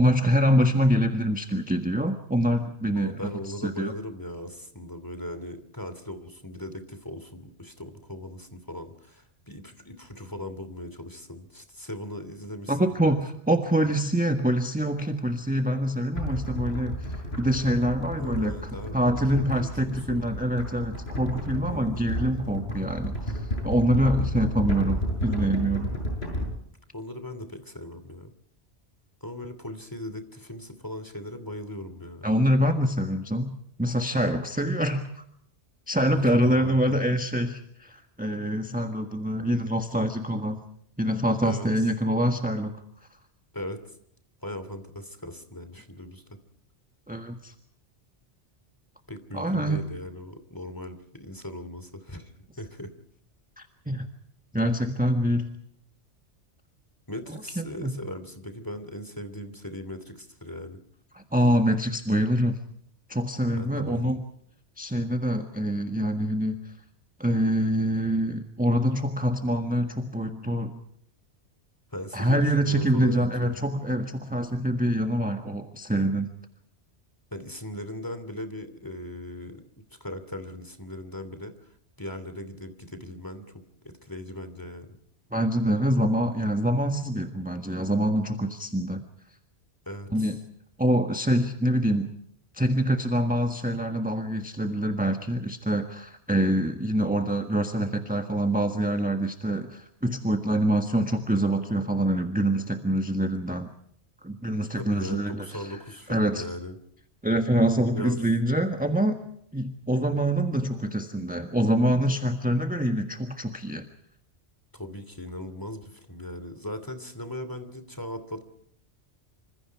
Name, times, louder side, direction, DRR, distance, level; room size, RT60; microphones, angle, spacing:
voice 1, 0.0-3.9 12.7-25.9 32.2-35.2 35.9-40.6 41.0-42.7 47.1-47.5 49.3-49.8 53.6-54.1 54.5-55.5 57.6-58.0 61.1-62.6 63.1-64.2 64.8-66.6 67.2-70.8 72.1-76.3 85.3-89.0 90.1-90.4 90.8-92.1 92.5-103.7 104.2-105.8 106.1-106.5 107.2-109.2 109.5-113.9, equal, 5° right, 5 dB, 1.5 m, -25 dB
voice 2, 2.9-12.7 13.0-13.2 18.2-19.0 19.3-20.2 21.7-22.1 26.9-28.3 29.2-32.3 36.4-37.0 41.4-41.9 43.5-43.9 44.4-46.2 49.1-52.9 57.1-60.8 63.5-64.2 71.9-73.6 77.3-79.6 80.0-81.7 82.0-83.5 83.8-85.0 89.9-90.3 104.7-106.8 107.9-108.3 114.7-118.4, left 1 dB, 15° left, 9 dB, 2.9 m, -39 dB
sound 1, 16.2-26.4, equal, 60° left, 7.9 m, -32 dB
27.5 x 26.0 x 4.7 m, 0.69 s
omnidirectional pair, 1.2 m